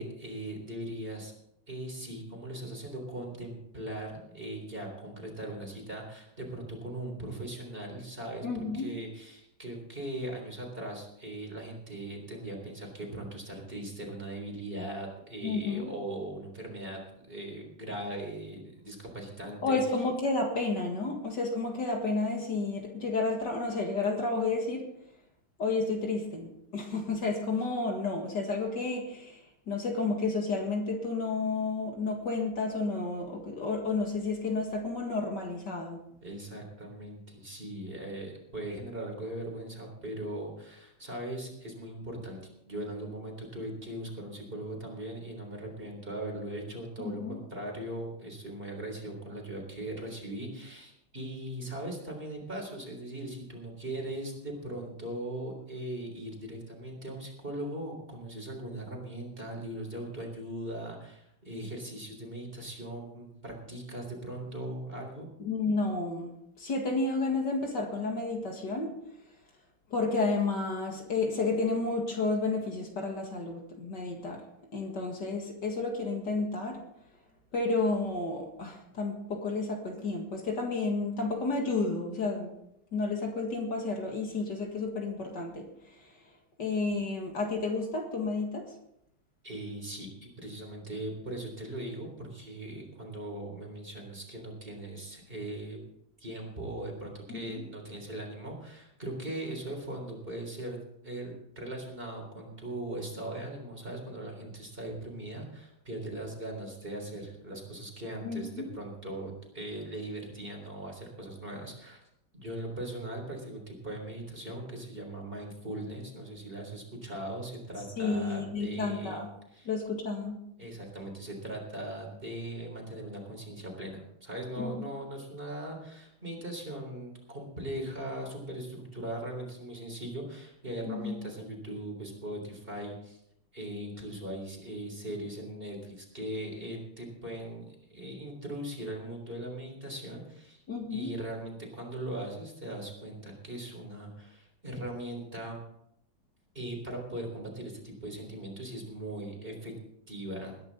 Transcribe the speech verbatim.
eh, deberías, eh, sí, como lo estás haciendo, contemplar eh, ya concretar una cita de pronto con un profesional, ¿sabes? Ujú. Porque creo que años atrás eh, la gente tendía a pensar que de pronto estar triste era una debilidad eh, Ujú. o una enfermedad eh, grave, O discapacitante. es como que da pena, ¿no? O sea, es como que da pena decir, llegar al trabajo, no sé, llegar al trabajo y decir, hoy estoy triste. O sea, es como, no, o sea, es algo que, no sé, como que socialmente tú no, no cuentas o no, o, o no sé si es que no está como normalizado. Exactamente, sí, eh, puede generar algo de vergüenza, pero, sabes, es muy importante. Yo en algún momento tuve que buscar un psicólogo también y no me arrepiento de haberlo hecho, todo lo Ujú. contrario, estoy muy agradecido con la ayuda que recibí. Y, sabes, también hay pasos, es decir, si tú no quieres de pronto eh, ir directamente a un psicólogo, conoces alguna herramienta, libros de autoayuda, ejercicios de meditación, practicas de pronto algo. No, sí he tenido ganas de empezar con la meditación, porque además eh, sé que tiene muchos beneficios para la salud meditar. Entonces, eso lo quiero intentar, pero ah, tampoco le saco el tiempo. Es que también tampoco me ayudo, o sea, no le saco el tiempo a hacerlo. Y sí, yo sé que es súper importante. Eh, ¿a ti te gusta? ¿Tú meditas? Eh, sí, y precisamente por eso te lo digo, porque cuando me mencionas que no tienes eh, tiempo o de pronto que Ujú. no tienes el ánimo, creo que eso de fondo puede ser eh, relacionado con tu estado de ánimo, ¿sabes? Cuando la gente está deprimida, pierde las ganas de hacer las cosas que antes de Ujú. pronto eh, le divertían o hacer cosas nuevas. Yo en lo personal practico un tipo de meditación que se llama mindfulness, no sé si la has escuchado, se trata Sí, me de. encanta. Lo he escuchado. Exactamente, se trata de mantener una conciencia plena, ¿sabes? No, Ujú. no, no es una meditación compleja, súper estructurada, realmente es muy sencillo y hay herramientas en YouTube, Spotify, e incluso hay eh, series en Netflix que eh, te pueden eh, introducir al mundo de la meditación y Ujú. realmente cuando lo haces te das cuenta que es una herramienta eh, para poder combatir este tipo de sentimientos y es muy efectiva.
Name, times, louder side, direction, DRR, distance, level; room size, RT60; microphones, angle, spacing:
voice 1, 0.0-1.3 1.7-17.0 17.3-19.8 36.2-42.4 42.7-65.3 89.4-95.8 96.2-100.8 101.0-112.0 112.3-119.3 119.5-119.7 120.6-133.2 133.5-140.6 140.9-145.6 146.5-149.7 150.1-150.6, right 1 dB, 25° right, 1 dB, 3.9 m, -39 dB
voice 2, 8.4-8.9 15.4-15.9 19.6-24.8 25.6-36.0 47.0-47.4 65.4-68.9 69.9-74.4 74.7-76.8 77.5-82.5 82.9-86.1 86.6-88.7 97.3-97.6 108.2-108.7 118.0-119.3 119.7-120.4 124.6-124.9 130.8-131.2 140.7-141.1, left 3 dB, 55° left, 2 dB, 2.5 m, -31 dB
20.5 x 10.5 x 4.1 m, 0.77 s
omnidirectional pair, 2.3 m